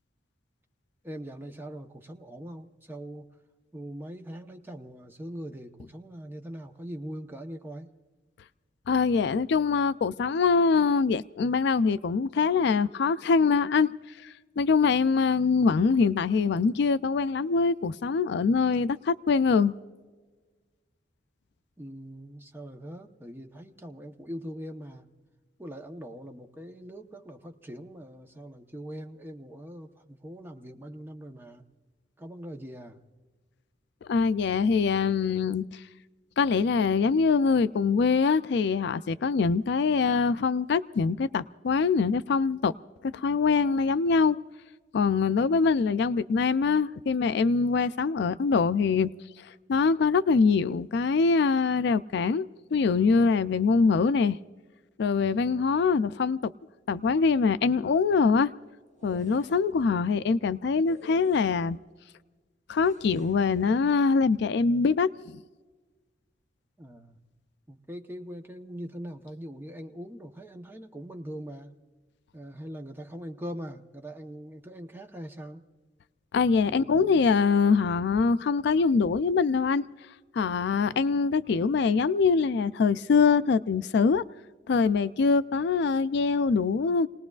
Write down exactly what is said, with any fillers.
Em dạo này sao rồi? Cuộc sống ổn không? Sau mấy tháng lấy chồng à, xứ người thì cuộc sống à, như thế nào? Có gì vui không cỡ nghe coi. Ờ, dạ nói chung ờ, cuộc sống ờ, dạ, ban đầu thì cũng khá là khó khăn đó anh. Nói chung là em ờ, vẫn hiện tại thì vẫn chưa có quen lắm với cuộc sống ở nơi đất khách quê người. Ừm, sao lại thế? Tự vì thấy chồng em cũng yêu thương em mà. Với lại Ấn Độ là một cái nước rất là phát triển mà sao lại chưa quen? Em cũng ở thành phố làm việc bao nhiêu năm rồi mà. Có vấn đề gì à? À, dạ thì ờ, có lẽ là giống như người cùng quê á, thì họ sẽ có những cái ờ, phong cách, những cái tập quán, những cái phong tục, cái thói quen nó giống nhau. Còn đối với mình là dân Việt Nam á, khi mà em qua sống ở Ấn Độ thì nó có rất là nhiều cái à, rào cản, ví dụ như là về ngôn ngữ nè, rồi về văn hóa, rồi phong tục tập quán khi mà ăn uống rồi á, rồi lối sống của họ thì em cảm thấy nó khá là khó chịu và nó làm cho em bí bách. À, cái cái cái cái như thế nào ta? Ví dụ như ăn uống rồi thấy anh thấy nó cũng bình thường mà. À, hay là người ta không ăn cơm à? Người ta ăn, ăn thức ăn khác hay sao? À dạ ăn uống thì à, họ không có dùng đũa với mình đâu anh. Họ ăn cái kiểu mà giống như là thời xưa, thời tiền sử á, thời mà chưa có ờ, dao đũa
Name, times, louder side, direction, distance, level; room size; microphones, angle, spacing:
voice 1, 1.0-3.3 3.7-7.9 21.8-25.1 25.6-31.7 32.2-33.0 66.8-67.2 67.7-71.7 72.3-75.6 76.6-77.3 80.8-81.4, equal, 10° right, 0.8 m, -42 dB
voice 2, 8.9-13.9 14.6-19.8 34.1-35.8 36.4-42.7 43.0-44.4 44.9-49.1 49.7-52.5 52.7-54.4 55.0-56.5 56.9-58.5 59.0-61.8 62.7-65.4 76.3-79.8 80.3-84.2 84.7-87.1, left 5 dB, 65° left, 0.4 m, -24 dB
sound 1, 58.9-59.8 60.8-61.9 62.8-63.8, left 1 dB, 45° right, 3.1 m, -53 dB
30.0 x 19.0 x 2.4 m
head